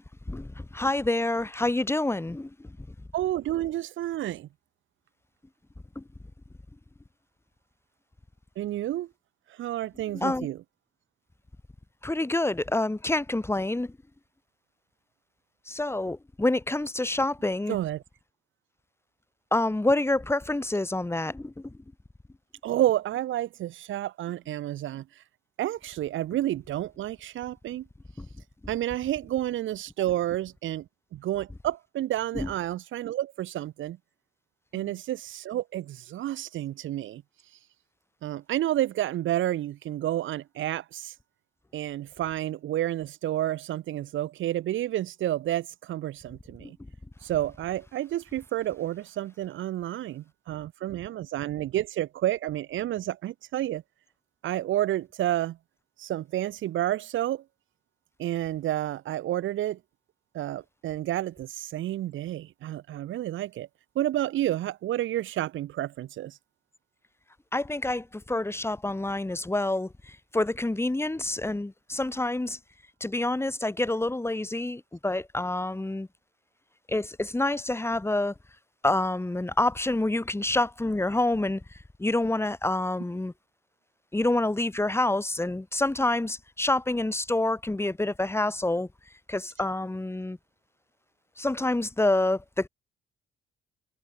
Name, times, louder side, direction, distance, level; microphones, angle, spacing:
voice 1, 0.3-2.5 5.9-6.0 10.1-10.5 12.0-13.9 15.7-17.8 19.5-21.7 28.2-28.3 32.3-32.5 34.7-34.9 67.5-69.9 70.3-72.6 73.0-76.1 76.9-78.3 78.8-81.6 82.0-83.3 84.1-88.9 89.3-90.4 91.4-92.7, left 2 dB, 10° left, 3.2 m, -27 dB
voice 2, 3.1-4.5 8.6-9.1 9.6-10.6 17.7-18.0 22.6-25.0 25.6-27.8 28.7-30.8 31.1-34.0 34.7-37.2 38.2-41.1 41.7-46.8 47.2-53.8 54.4-55.6 56.0-57.4 58.2-59.8 60.3-63.7 63.9-66.3, right 13 dB, 75° right, 1.6 m, -30 dB
cardioid pair, 90°, 20 cm